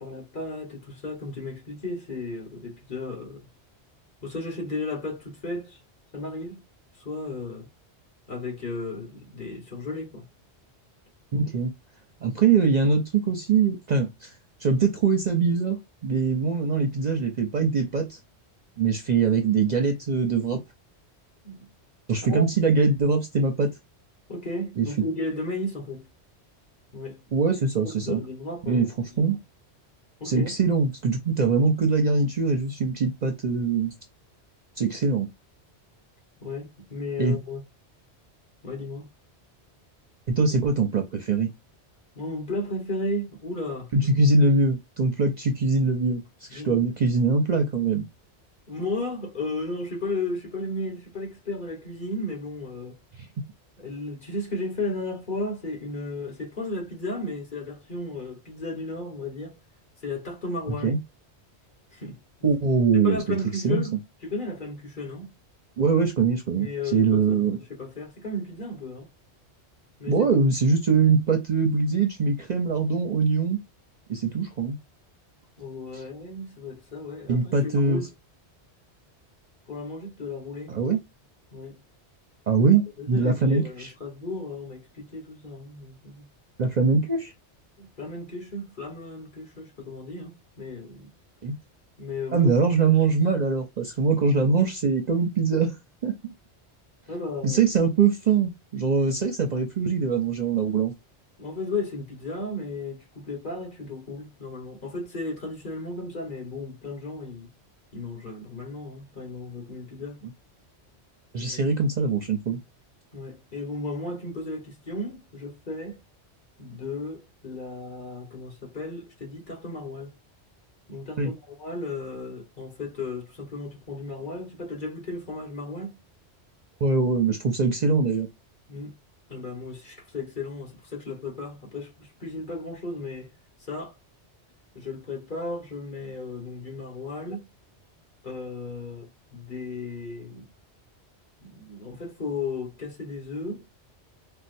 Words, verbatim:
la pâte et tout ça, comme tu m'expliquais, c'est euh, des pizzas. Euh... Ou soit j'achète déjà la pâte toute faite, ça m'arrive, soit euh, avec euh, des surgelés, quoi. Ok. Après, euh, il y a un autre truc aussi. Enfin, tu vas peut-être trouver ça bizarre, mais bon, maintenant les pizzas, je les fais pas avec des pâtes, mais je fais avec des galettes euh, de wrap. Donc, je fais comme Ah, si la galette de wrap c'était ma pâte. ok. Et je Donc c'est fais. une galette de maïs en fait. Ouais. Ouais, c'est ça, c'est ça. Des wraps, Et ouais. franchement, Ok. c'est excellent, parce que du coup, t'as vraiment que de la garniture et juste une petite pâte. euh, C'est excellent. Ouais. Mais euh, Et, ouais, Ouais, dis-moi. et toi, c'est quoi ton plat préféré? Moi, mon plat préféré, oula. Que tu cuisines le mieux, ton plat que tu cuisines le mieux. Parce que je dois bien cuisiner un plat quand même. Moi, euh, non, je suis pas le, je suis pas le, je suis pas l'expert de la cuisine, mais bon, euh, elle- tu sais ce que j'ai fait la dernière fois? C'est une, c'est proche de la pizza, mais c'est la version euh, pizza du Nord, on va dire. C'est la tarte au Ok. maroilles. Oh, C'est pas oh, la ça doit être excellent Flammkuchen. ça. Tu connais la Flammkuchen, non? Ouais, ouais, je connais, je connais. Mais euh, C'est tu vois, ça, le. je sais pas faire. C'est comme une pizza un peu, hein. Mais c'est, Bon, euh, c'est juste une pâte brisée, tu mets crème, lardon, oignon, et c'est tout, je crois. ouais, ça doit être ça, ouais. Et une Après, je suis pâte. pas euh, bon pour la manger, de te la rouler. Ah ouais? Ouais. Ah ouais? De J'ai la été à flamencuche? Strasbourg, euh, on m'a expliqué tout ça, hein. Donc, euh, La flamencuche? Flammenküche, Flammenküche, je sais pas comment on dit, hein. Mais, euh, Ok. mais euh, Ah, oui, mais alors je la mange mal alors, parce que moi quand je la mange, c'est comme une pizza. ah bah, C'est vrai que c'est un peu fin. Genre, euh, c'est vrai que ça paraît plus logique de la manger en la roulant. en fait, ouais, c'est une pizza, mais tu coupes les parts et tu le roules, normalement. En fait, c'est traditionnellement comme ça, mais bon, plein de gens, ils, ils mangent euh, normalement, hein. Enfin, ils mangent comme une pizza, quoi. Et, J'essaierai comme ça la prochaine fois. ouais. Et bon, bah, moi, tu me posais la question, je fais de la... Comment ça s'appelle? Je t'ai dit tarte au maroilles. Donc, tarte au Oui. maroilles, euh, en fait, euh, tout simplement, tu prends du maroilles. Je sais pas, t'as déjà goûté le fromage maroilles? Ouais, ouais, mais je trouve ça excellent d'ailleurs. Mm. Ah bah, moi aussi, je trouve ça excellent, c'est pour ça que je la prépare. Après, je, je cuisine pas grand-chose, mais ça, je le prépare, je mets euh, donc du maroilles, euh, des... En fait, faut casser des œufs,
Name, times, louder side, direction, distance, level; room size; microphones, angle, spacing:
voice 1, 0.0-3.5 4.2-5.8 6.1-6.6 7.0-7.7 8.3-10.3 11.3-11.5 21.4-21.7 22.2-22.4 22.8-22.9 24.3-26.1 26.9-27.2 27.8-29.4 30.2-30.5 36.4-37.6 38.6-39.1 40.5-40.6 42.1-44.5 46.5-46.8 48.7-53.0 53.8-59.6 60.0-61.0 61.9-62.2 62.9-65.3 66.5-69.1 70.0-70.3 75.6-78.1 79.7-80.8 81.5-81.8 83.0-86.3 87.8-91.1 92.0-92.5 97.1-97.6 101.4-107.5 107.9-110.3 111.4-111.6 113.1-116.0 116.6-120.2 120.9-126.0 128.7-129.0 129.3-133.3 133.7-133.9 134.7-137.5 138.2-140.5 141.4-143.7, left 2 dB, 45° left, 1.5 m, -34 dB
voice 2, 11.3-11.7 12.2-14.3 14.6-18.2 18.8-20.6 22.1-23.7 24.8-24.9 27.3-28.2 28.7-28.9 29.2-29.4 30.2-33.9 34.8-35.3 37.2-37.4 40.3-41.5 43.9-48.0 60.8-61.0 62.4-63.8 65.8-67.6 70.1-73.6 74.1-74.8 77.3-78.0 80.7-81.0 82.5-83.9 86.6-87.3 91.4-91.6 92.3-95.7 96.0-96.3 97.4-100.9 111.3-112.6 121.2-121.3 126.8-128.3, right 4 dB, 50° right, 0.6 m, -23 dB
4.3 x 2.1 x 2.5 m
omnidirectional pair, 1.1 m